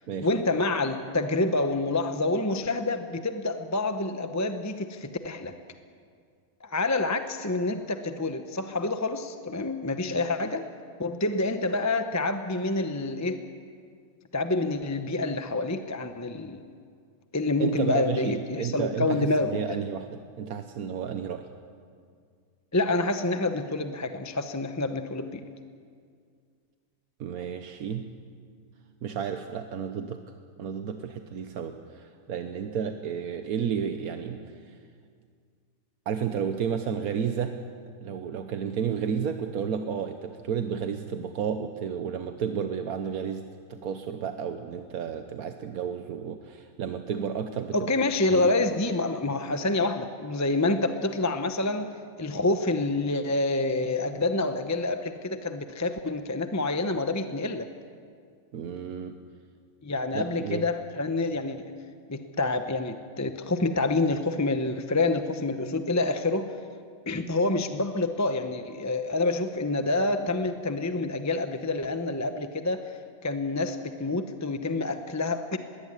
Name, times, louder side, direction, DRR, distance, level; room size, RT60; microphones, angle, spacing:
voice 1, 0.2-5.5 6.6-10.7 11.0-13.4 14.3-16.6 17.3-19.8 22.7-25.5 47.7-51.9 52.2-57.7 59.8-61.7 62.1-66.5 67.1-75.6, left 2 dB, 15° left, 8 dB, 0.8 m, -27 dB
voice 2, 17.6-21.5 27.2-28.1 29.0-30.2 30.6-34.4 34.7-34.8 36.1-37.6 38.0-47.9 48.3-48.5 58.5-59.2 60.1-60.6, right 7 dB, 80° right, 7 dB, 1.4 m, -32 dB
20.5 x 16.5 x 9.8 m, 2.1 s
omnidirectional pair, 1.5 m